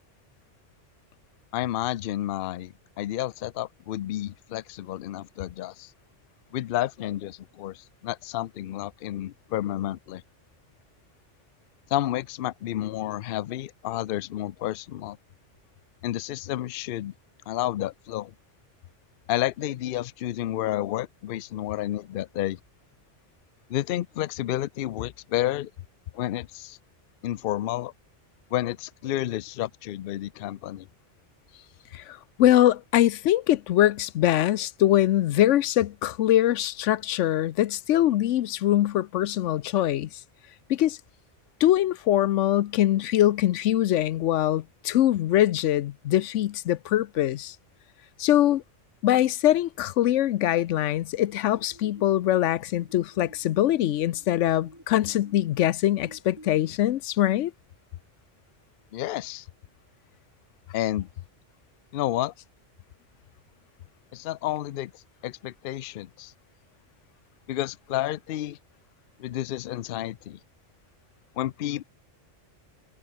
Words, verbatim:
I imagine my ideal setup would be flexible enough to adjust. With life changes, of course, not something locked in permanently. Some weeks might be more heavy, others more personal, and the system should allow that flow. I like the idea of choosing where I work based on what I need that day. Do you think flexibility works better when it's informal, when it's clearly structured by the company? Well, I think it works best when there's a clear structure that still leaves room for personal choice. Because too informal can feel confusing, while too rigid defeats the purpose. So, by setting clear guidelines, it helps people relax into flexibility instead of constantly guessing expectations, right? Yes. And you know what? It's not only the ex- expectations, because clarity reduces anxiety. When people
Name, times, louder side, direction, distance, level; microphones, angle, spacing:
voice 1, 1.5-5.9 6.5-10.2 11.9-15.2 16.0-17.1 17.5-18.3 19.3-22.6 23.7-25.7 26.1-26.8 27.2-27.9 28.5-30.9 58.9-59.5 60.7-61.1 61.9-62.3 64.1-66.3 67.5-68.6 69.2-70.4 71.4-71.9, left 13 dB, 60° left, 0.6 m, -30 dB
voice 2, 31.9-40.1 40.7-41.0 41.6-47.6 48.2-48.6 49.0-57.5, left 13 dB, 85° left, 0.9 m, -23 dB
sound 1, 51.5-56.5, right 1 dB, 15° right, 3.2 m, -51 dB
omnidirectional pair, 1.2 m